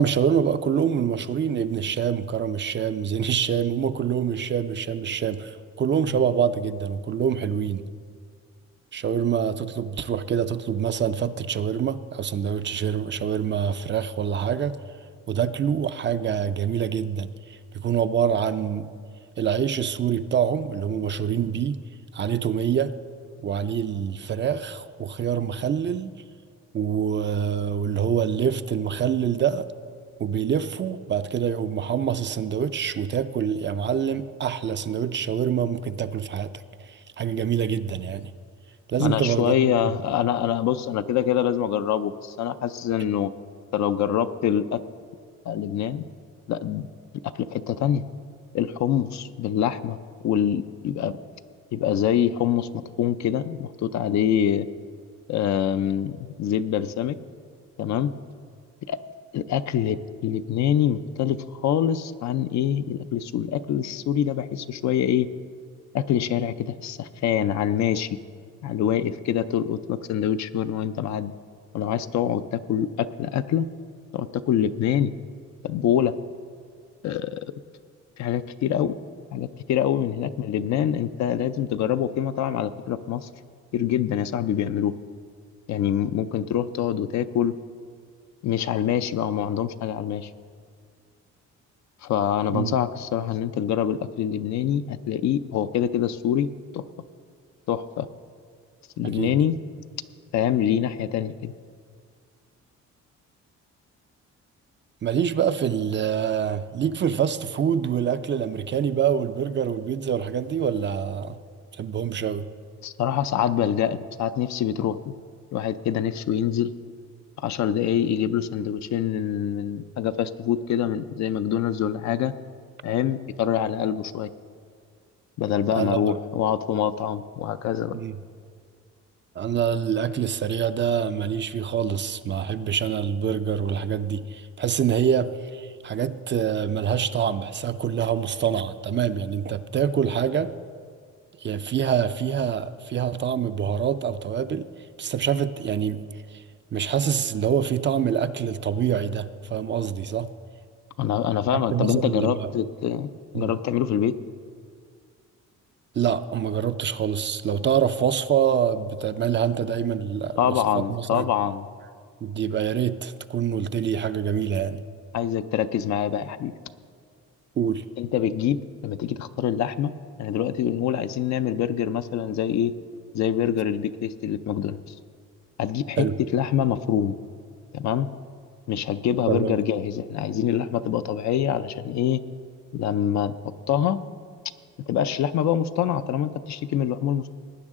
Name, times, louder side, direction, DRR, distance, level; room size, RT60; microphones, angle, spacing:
voice 1, 0.0-7.8 8.9-14.8 15.3-18.9 19.4-21.8 22.1-22.9 23.4-26.1 26.7-29.7 30.2-36.5 36.8-38.3 38.9-39.7 92.5-92.7 99.0-99.4 105.0-111.4 111.7-112.5 125.7-126.2 127.9-128.2 129.4-140.5 141.4-144.7 145.0-146.4 146.7-150.3 151.5-152.5 153.3-153.5 155.9-161.3 162.2-164.8 167.6-167.8 176.0-176.2 179.3-179.6, right 8 dB, 40° right, 12 dB, 0.4 m, -25 dB
voice 2, 39.0-43.3 43.7-44.8 45.5-46.0 46.5-46.9 47.2-48.0 48.5-50.0 50.2-51.1 51.7-54.7 55.3-57.2 57.8-58.1 58.9-59.0 59.3-65.3 65.9-68.1 68.6-71.3 71.7-73.7 74.1-75.1 75.6-76.1 77.0-77.5 78.2-78.9 79.3-83.3 83.7-84.9 85.7-87.5 88.4-90.3 92.0-96.5 96.7-96.8 97.7-98.1 99.0-99.5 100.3-101.5 112.8-115.1 115.5-116.7 117.4-122.3 122.8-124.3 125.4-127.9 151.0-153.1 153.3-154.1 160.4-161.7 165.1-166.5 168.0-168.6 168.8-169.9 170.2-172.7 173.1-174.8 175.6-176.1 176.3-177.1 177.7-178.1 178.7-182.2 182.7-183.3 183.7-184.0 184.9-187.3, left 10 dB, 65° left, 12 dB, 0.5 m, -25 dB
18.5 x 9.6 x 3.7 m, 2.1 s
cardioid pair, 90°, 30 cm